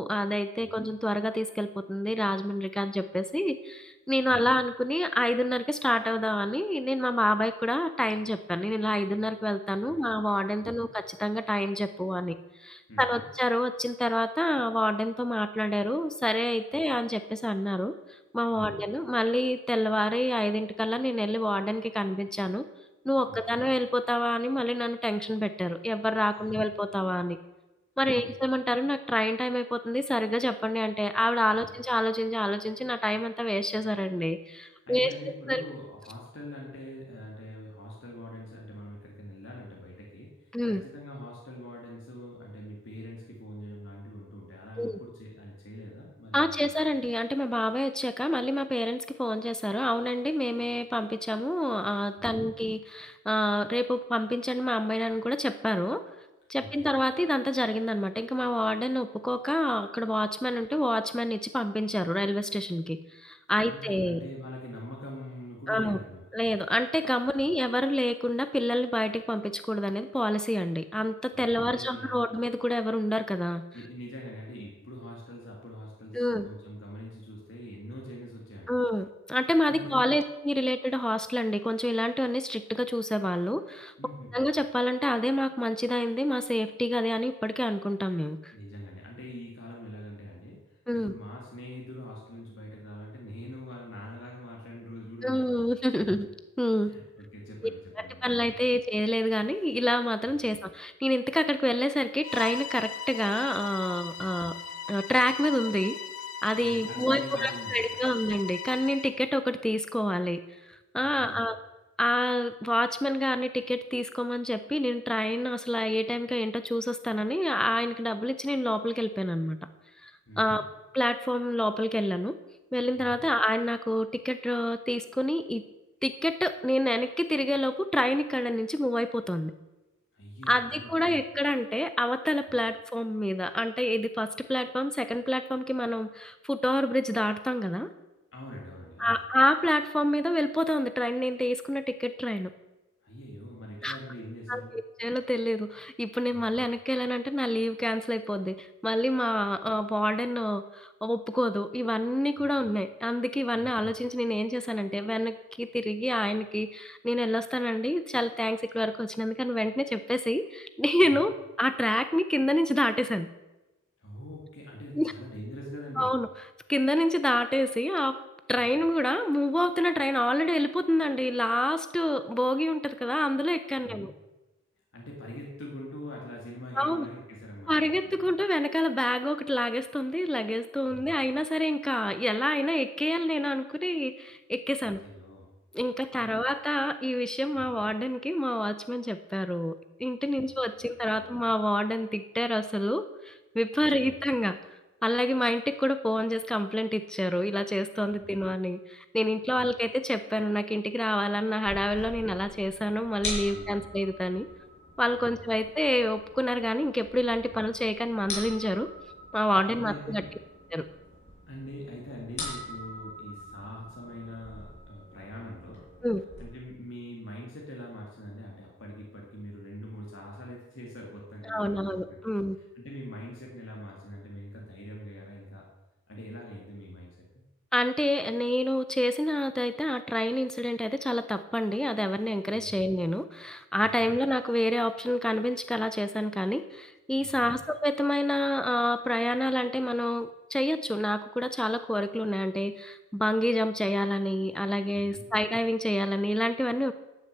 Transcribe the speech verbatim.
అదైతే కొంచెం త్వరగా తీసుకెళ్ళిపోతుంది రాజమండ్రికి అని చెప్పేసి, నేను అలా అనుకుని ఐదున్నరకి స్టార్ట్ అవుదామని నేను మా బాబాయ్‌కి కూడా టైం చెప్పాను. నేను ఇలా ఐదున్నరకి వెళ్తాను. మా వార్డెన్‌తో నువ్వు ఖచ్చితంగా టైం చెప్పు అని. హుహు. తనొచ్చారు. వచ్చిన తర్వాత వార్డెన్‌తో మాట్లాడారు. సరే అయితే అని చెప్పేసి అన్నారు. మా హ్మ్. వార్డెన్. మళ్ళీ తెల్లవారి ఐదింటికల్లా నేనెళ్ళి వార్డెన్‌కి కనిపించాను. "నువ్వు ఓకే. ఒక్కదానివే వెళ్ళిపోతావా?" అని మళ్ళీ నన్ను టెన్షన్ పెట్టారు. "ఎవ్వరు రాకుండా వెళ్ళిపోతావా?" అని. మరేం హుహు. చేయమంటారు? నాకు ట్రైన్ టైమ్ అయిపోతుంది. సరిగ్గా చెప్పండి అంటే, ఆవిడ ఆలోచించి, ఆలోచించి, ఆలోచించి నా టైమ్ అంతా వేస్ట్ చేసారండి. అయితే వేస్ట్ ఇప్పుడు చేసేసరికి హాస్టల్ అంటే ఆహ్, అంటే హాస్టల్ వార్డెన్స్ అంటే మనం ఎక్కడికైనా ఎళ్ళాలంటే బయటకి, హ్మ్. ఖచ్చితంగా హాస్టల్ వార్డెన్స్ అంటే మీ పేరెంట్స్‌కి ఫోను జేయడం లాంటివి ఉంటూ ఉంటాయి. అలా హ్మ్. ఎప్పుడు చే ఆహ్, చేయలేదా ఆ! మరి మీరు? చేశారండి. అంటే మా బాబాయ్ ఒచ్చాక మళ్ళీ మా పేరెంట్స్‌కి ఫోను చేశారు. అవునండి మేమే పంపించాము. ఆహ్, హ్మ్. తనకి ఆహ్, రేపు పంపించండి మా అమ్మాయినని కూడా చెప్పారు. చెప్పిన ఓకే. తర్వాత ఇదంతా జరిగిందనమాట. ఇంక మా వార్డెన్ ఒప్పుకోక అక్కడ వాచ్‌మెన్ ఉంటే వాచ్‌మెన్నిచ్చి పంపించారు రైల్వే స్టేషన్‌కి. అయితే ఓకే. అంటే వాళ్ళకి నమ్మకం కూడా ఆ! లేదనమాట. లేదు. అంటే గమ్ముని ఎవరు లేకుండా పిల్లల్ని బయటికి పంపించకూడదనేది పాలిసీ అండి. అంత అంటే తెల్లవారుజామున రోడ్డు మీద కూడా ఎవరు ఉండరు కదా! ని నిజంగానే. అంటే ఇప్పుడు హాస్టల్స్, అప్పుడు హాస్టల్స్ హ్మ్. కొంచెం గమనించి చూస్తే ఎన్నో చేంజెస్ వచ్చాయండి. హ్మ్. అంటే మాది మరి కాలేజ్‌కి రిలేటెడ్ హాస్టలండి. కొంచెం ఇలాంటివన్నీ స్ట్రిక్ట్‌గా చూసేవాళ్ళు. ఒక హుహు. విధంగా చెప్పాలంటే అదే మాకు మంచిదయింది. మా సేఫ్టీకి అదే అని ఇప్పటికి అనుకుంటాం మేము. నిజంగానే. అంటే ఈ కాలంలో ఎలాగంటే అండి, హ్మ్. ఇప్పుడు మా స్నేహితుడు హాస్టల్ నుంచి బయటకి రావాలంటే నేను వాళ్ళ నాన్నలాగా మాట్లాడిన రోజులు గూడా ఉన్నాయన్నమాట. హ్మ్. హ్మ్. ఓకే. చెప్పండి. ఇలాంటి చెప్పండి. పనులైతే చేయలేదు గానీ, ఇలా మాత్రం చేసాం. నేను ఇంతకి అక్కడికి వెళ్ళేసరికి ట్రైన్ కరెక్ట్‌గా ఆహ్, ఆహ్, ఆహ్, ట్రాక్ మీద ఉంది. అది ఓకే. అంటే మూవ్ అన్ని అయిపోవడానికి సార్లున్నాయన్నమాట. రెడీగా ఉందండి. కానీ నేను టికెట్ ఒకటి తీసుకోవాలి. ఆ! ఓకే. ఆహ్, ఆహ్, వాచ్‌మెన్ గారిని టికెట్ తీసుకోమని చెప్పి నేను ట్రైన్ అసల ఏ టైంకో ఏంటో చూసొస్తానని ఆయనకి డబ్బులిచ్చి నేను లోపలికెళ్ళిపోయాననమాట. హుహు. ఆహ్, ప్లాట్‌ఫార్మ్ లోపలికెళ్ళాను. వెళ్ళిన తర్వాత ఓకే. ఆయన నాకు టికెట్ తీసుకొని ఇ టికెట్ నేను వెనక్కి తిరిగేలోపు ట్రైన్ ఇక్కడి నుంచి మూవ్ అయిపోతోంది. అయ్యో! అది ఆ! కూడా ఎక్కడంటే అవతల ప్లాట్‌ఫార్మ్ మీద. అంటే ఇది ఫస్ట్ ప్లాట్‌ఫార్మ్, సెకండ్ ప్లాట్‌ఫార్మ్‌కి మనం ఫుట్ ఓవర్ బ్రిడ్జ్ దాటుతాం గదా! అవునండి. అవునండి. ఆ! ఆ! ఆ ప్లాట్‌ఫార్మ్ మీద వెళ్ళిపోతోంది ట్రైన్. నేను తీసుకున్న టికెట్ ట్రైను. అయ్యయ్యో! మరెట్లా ఇప్పుడు ఏం జేశారు? నాకేం చేయాలో తెలీదు. ఇప్పుడు నేను మళ్ళీ వెనక్కెళ్ళానంటే నా లీవ్ క్యాన్సిల్ అయిపోద్ది. మళ్ళీ మా ఆహ్, వార్డెన్ ఒప్పుకోదు. ఇవన్నీ కూడా ఉన్నాయి. అందుకే ఇవన్నీ ఓకే. ఆలోచించి నేనేం చేశానంటే వెనక్కి తిరిగి ఆయనకి నేనెళ్ళొస్తానండి. చాలా థాంక్స్ ఇక్కడి వరకు వచ్చినందుకు అని వెంటనే చెప్పేసి నేను హ్మ్. ఆ ట్రాక్‌ని కింద నుంచి దాటేసాను. ఓకే. అంటే ఇది చాలా డేంజరస్ గదండీ! అవును. కింద నుంచి దాటేసి ఆ ట్రైన్ గూడా మూవ్ అవుతున్న ట్రైన్ ఆల్రెడీ ఎళ్ళిపోతుందండి. లాస్ట్ బోగీ ఉంటది కదా! అందులో ఎక్కాను హ్మ్. నేను. అంటే పరిగెత్తుకుంటూ అట్లా సినిమా అవును. హీరోలాగా ఎక్కేసారన్నమాట. పరిగెత్తుకుంటూ వెనకాల బ్యాగ్ ఒకటి లాగేస్తుంది. లగేజ్‌తో హ్మ్. ఉంది. అయినా సరే ఇంకా ఎలా అయినా ఎక్కేయాలి నేను అనుకుని ఎక్కేసాను. అయ్యయ్యో! ఇంకా మరి తర్వాత ఈ విషయం మా హ్మ్. వార్డెన్‌కి మా వాచ్‌మెన్ చెప్పారు. ఇంటి నుంచి వచ్చిన తర్వాత మా వార్డెన్ తిట్టారసలు హ్మ్. విపరీతంగా. అలాగే మా ఇంటికి కూడా ఫోను చేసి కంప్లెయింట్ ఇచ్చారు. ఇలా చేస్తోంది తిను అని. నేను ఇంట్లో ఓకే. వాళ్ళకైతే చెప్పాను. నాకు ఇంటికి రావాలన్న హడావిడిలో నేను అలా చేశాను. మళ్ళీ లీవ్ క్యాన్సిల్ అయ్యిద్దని. వాళ్ళు కొంచెం అయితే ఒప్పుకున్నారు గానీ, ఇంకెప్పుడు ఇలాంటి పనులు చేయకని మందలించారు. మా వార్డెన్ అయితే మాత్రం అండి గట్టిగా చెప్పారు. అండి అయితే అండి ఇప్పుడు ఈ సాహసమైన ఆహ్, ప్రయాణంలో హ్మ్. అంటే మీ మైండ్‌సెట్ ఎలా మార్చిందండి? అంటే అప్పటికి ఇప్పటికి మీరు రెండు, మూడు సాహసాలైతే చేశారు మొత్తంగా మీరు అవునవును. చెప్పినట్టు. హ్మ్. అంటే మీ మైండ్‌సెట్‌ని ఎలా మార్చింది? అంటే మీరు ఇంకా ధైర్యంగయ్యారా? ఇంకా అంటే ఎలాగయింది మీ మైండ్‌సెట్? అంటే నేను చేసినదైతే ఆ ట్రైన్ ఇన్సిడెంట్ అయితే చాలా తప్పండి. అది ఎవరిని ఎంకరేజ్ హ్మ్. చేయను నేను. ఆ ఓకే. టైంలో నాకు వేరే ఆప్షన్ కనిపించక అలా చేశాను కానీ, ఈ ఓకే. సాహసోపేతమైన ఆహ్, ప్రయాణాలంటే మనం చెయ్యొచ్చు. నాకు కూడా చాలా కోరికలున్నాయి. అంటే బంగీ జంప్ చేయాలని, అలాగే హ్మ్. స్కై డైవింగ్ చేయాలని ఇలాంటివన్నీ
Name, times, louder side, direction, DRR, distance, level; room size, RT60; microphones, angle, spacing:
voice 1, 0.0-12.4 12.6-17.9 18.3-22.6 23.0-27.4 28.0-35.1 35.5-35.6 40.5-40.8 44.8-45.0 46.3-56.0 56.5-64.2 65.7-66.0 66.3-73.6 76.1-76.5 78.7-83.9 84.3-88.5 90.9-91.1 95.2-96.3 96.6-96.9 98.0-104.5 104.9-106.0 106.4-110.4 110.9-111.6 112.0-119.6 120.0-120.1 120.4-120.6 120.9-122.4 122.7-125.6 126.0-129.5 130.5-137.9 139.0-142.5 143.8-144.0 144.5-163.3 164.9-165.1 166.0-166.3 166.7-168.2 168.5-174.1 176.8-177.1 177.7-185.0 185.7-194.6 195.0-204.5 205.0-208.9 209.3-210.2 210.7-210.8 216.0-216.2 221.5-222.6 227.7-246.9, left 1 dB, 5° left, 10 dB, 0.4 m, -28 dB
voice 2, 12.9-13.2 18.5-18.8 23.3-23.6 26.3-26.6 28.0-28.3 31.6-31.8 34.6-46.8 52.2-52.5 56.6-56.9 63.7-66.2 67.4-67.5 71.3-72.3 73.7-78.8 79.7-80.1 84.0-84.4 88.5-95.6 96.1-96.2 96.8-98.2 98.6-98.7 100.3-100.4 104.2-104.3 106.6-108.0 111.0-111.5 120.3-120.6 122.9-123.2 130.1-131.2 138.3-139.2 143.0-144.7 146.3-146.4 153.5-153.7 161.0-161.2 164.0-166.2 173.8-174.1 174.9-177.9 180.9-181.1 184.8-185.5 186.1-186.4 187.5-187.7 190.3-191.4 193.8-194.3 199.5-199.6 202.2-202.3 203.5-203.9 205.2-205.4 207.5-207.6 209.6-210.3 211.5-215.8 216.4-222.2 222.6-225.7 226.1-227.4 232.5-232.7 233.8-234.1 237.2-237.5 244.9-245.3, left 1 dB, 65° left, -2 dB, 1.9 m, -44 dB
Bowed string instrument, 102.2-109.2, left 8 dB, 85° left, 0.8 m, -38 dB
sound 1, 201.7-216.4, left 2 dB, 35° left, 5.1 m, -42 dB
12.0 x 6.3 x 7.9 m, 1.1 s
head